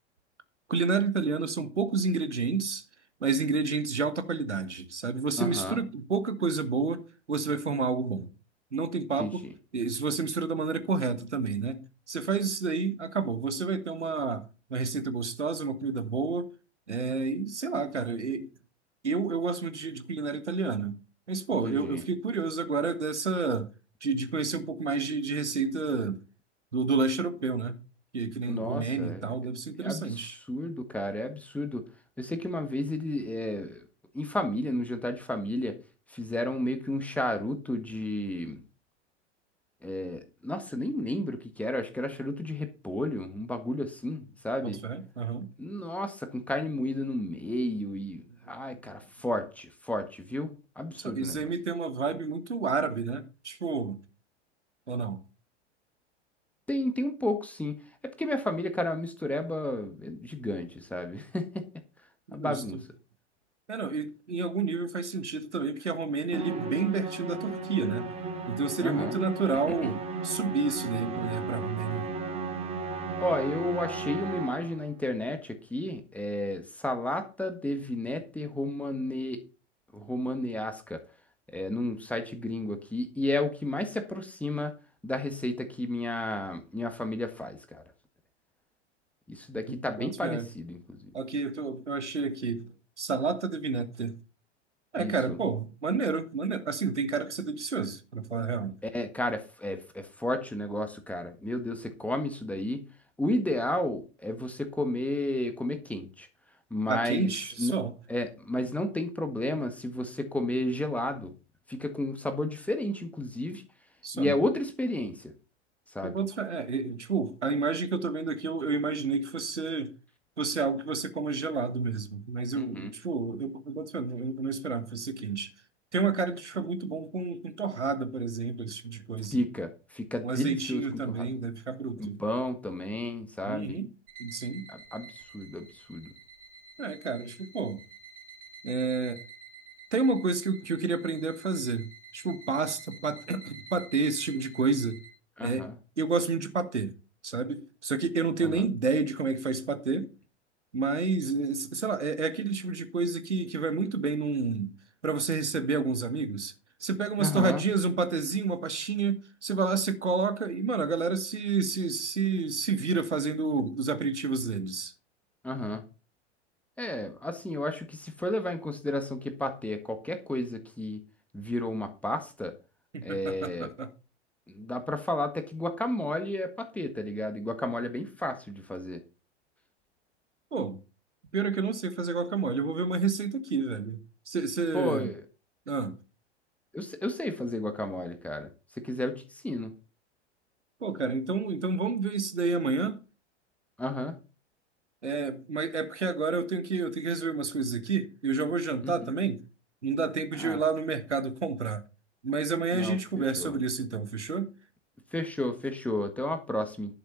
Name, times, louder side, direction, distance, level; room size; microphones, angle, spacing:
voice 1, 0.7-2.8 3.2-7.0 7.3-8.3 8.7-9.4 9.7-14.4 14.7-16.5 16.9-18.5 19.0-21.0 21.3-23.7 24.0-26.2 26.7-27.8 28.1-30.4 44.6-45.5 51.0-54.0 54.9-55.2 62.3-62.8 63.7-68.1 68.5-72.1 89.7-90.5 91.1-92.7 93.0-94.2 94.9-98.7 106.9-107.9 114.0-114.3 116.0-119.9 120.4-125.5 125.9-129.4 130.2-132.2 133.5-133.9 134.2-134.7 136.8-137.8 138.6-139.2 139.9-145.0 145.4-145.7 146.0-146.9 147.2-150.1 150.7-154.7 155.0-156.5 156.8-164.9 172.9-173.9 180.5-180.8 181.3-184.0 184.3-185.1 185.7-186.0 190.8-193.0 195.0-199.4 199.8-201.8 202.2-204.5, right 4 dB, 80° right, 1.5 m, -30 dB
voice 2, 5.4-5.8 9.2-9.3 21.6-22.0 28.5-29.2 29.8-31.8 32.2-33.8 34.1-35.8 36.1-38.6 39.8-44.8 45.6-51.5 56.7-61.6 62.3-62.8 68.8-69.2 73.2-79.4 79.9-81.0 81.5-84.8 85.0-87.8 89.3-91.1 95.0-95.4 98.8-102.9 103.2-106.3 106.7-107.3 107.6-107.8 108.1-111.3 111.7-113.6 114.1-115.3 115.9-116.2 122.5-122.9 129.3-131.3 132.0-133.8 134.7-136.1 145.4-145.8 148.4-148.6 157.2-157.6 165.4-165.8 166.8-171.0 171.3-172.5 173.0-173.7 174.5-179.0 184.7-185.2 186.7-188.5 188.8-189.7 193.8-194.2 198.8-199.1 200.3-200.6 202.7-203.6 205.1-207.0, left 1 dB, 5° left, 1.6 m, -32 dB
Musical instrument, 66.3-74.8, right 3 dB, 15° right, 1.9 m, -35 dB
sound 1, 134.1-145.1, right 5 dB, 55° right, 3.9 m, -50 dB
11.0 x 6.8 x 5.6 m
figure-of-eight pair, 100°, 35 cm